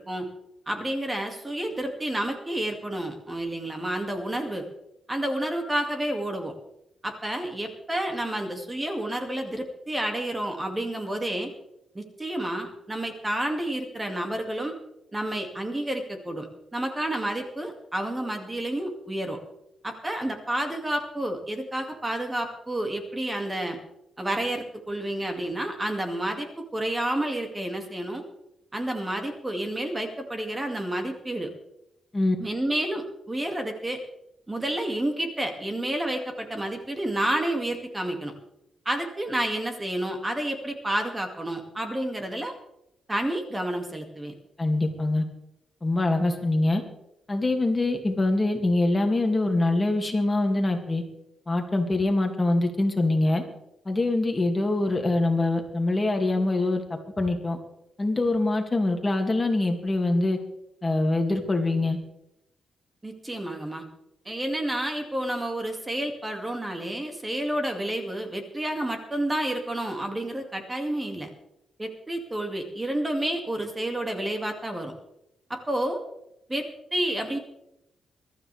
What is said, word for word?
இருக்கும். அப்படிங்கிற சுய திருப்தி நமக்கே ஏற்படும் அ இல்லைங்களாம்மா? அந்த உணர்வு. அந்த உணர்வுக்காகவே ஓடுவோம். அப்ப எப்ப நம்ம அந்த சுய உணர்வுல திருப்தி அடையிறோம் அப்படிங்கும்போதே, நிச்சயமா நம்மை தாண்டி இருக்கிற நபர்களும் நம்மை அங்கீகரிக்கக்கூடும். நமக்கான மதிப்பு அவங்க மத்தியிலயும் உயரும். அப்ப அந்த பாதுகாப்பு எதுக்காக பாதுகாப்பு எப்படி அந்த வரையறுத்துக் கொள்வீங்க அப்படின்னா, அந்த மதிப்பு குறையாமல் இருக்க என்ன செய்யணும்? அந்த மதிப்பு என் மேல் வைக்கப்படுகிற அந்த மதிப்பீடு ம். மென்மேலும் உயர்றதுக்கு முதல்ல என்கிட்ட என் மேல வைக்கப்பட்ட மதிப்பீடு நானே உயர்த்தி காமிக்கணும். அதுக்கு நான் என்ன செய்யணும்? அதை எப்படி பாதுகாக்கணும்? அப்படிங்கிறதுல தனி கவனம் செலுத்துவேன். கண்டிப்பாங்க. ரொம்ப அழகா சொன்னீங்க. அதே வந்து இப்ப வந்து நீங்க எல்லாமே வந்து ஒரு நல்ல விஷயமா வந்து நான் இப்படி மாற்றம் பெரிய மாற்றம் வந்துச்சுன்னு சொன்னீங்க. அதே வந்து ஏதோ ஒரு அ நம்ம நம்மளே அறியாம ஏதோ ஒரு தப்பு பண்ணிட்டோம். அந்த ஒரு மாற்றம் இருக்குல்ல, அதெல்லாம் நீங்க எப்படி வந்து அ எதிர்கொள்வீங்க? நிச்சயமாகம்மா. என்னன்னா, இப்போ நம்ம ஒரு செயல் படுறோம்னாலே, செயலோட விளைவு வெற்றியாக மட்டும் தான் இருக்கணும் அப்படிங்கிறது கட்டாயமே இல்ல. வெற்றி, தோல்வி இரண்டுமே ஒரு செயலோட விளைவா தான் வரும். அப்போ வெற்றி அப்படி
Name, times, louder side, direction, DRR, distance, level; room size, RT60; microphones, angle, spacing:
voice 1, 0.7-4.7 5.1-6.5 7.0-11.5 11.9-14.8 15.1-16.5 16.7-19.4 19.8-23.8 24.2-28.2 28.7-31.5 32.4-34.0 34.5-38.3 38.9-42.5 43.1-44.3 63.0-63.8 64.3-71.3 71.8-74.9 75.5-76.0 76.5-77.4, right 1 dB, 15° right, 4 dB, 2.2 m, -30 dB
voice 2, 44.6-45.2 45.8-46.8 47.3-51.0 51.5-53.4 53.9-56.8 57.2-57.6 58.0-60.4 60.8-62.0, left 2 dB, 20° left, 3 dB, 2.3 m, -24 dB
22.5 x 13.0 x 3.4 m, 0.84 s
cardioid pair, 105°, 0 cm